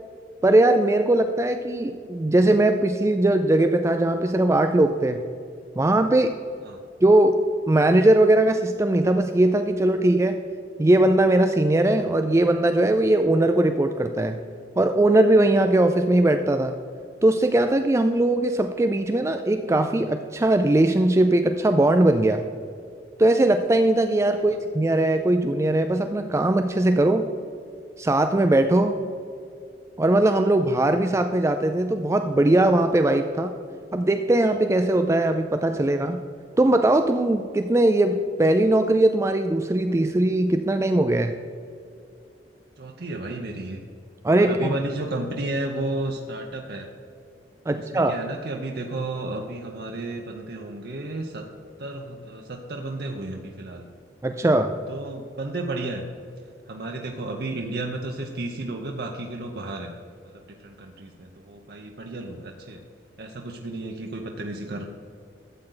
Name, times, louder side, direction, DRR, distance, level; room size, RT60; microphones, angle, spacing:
voice 1, 0.4-5.2 5.8-6.4 7.0-7.4 7.7-10.4 10.8-14.4 14.8-16.7 17.2-22.4 23.2-27.2 28.0-29.0 30.0-33.5 33.9-36.2 36.6-41.3 44.2-44.6 47.7-48.2 54.2-54.8, right 1 dB, 15° right, 7 dB, 0.3 m, -20 dB
voice 2, 42.8-43.8 44.4-46.9 47.7-51.5 51.8-53.8 54.9-56.0 56.7-59.9 60.3-62.8 63.2-64.9, right 2 dB, 65° right, 1 dB, 0.8 m, -32 dB
13.0 x 7.7 x 3.9 m, 2.5 s
head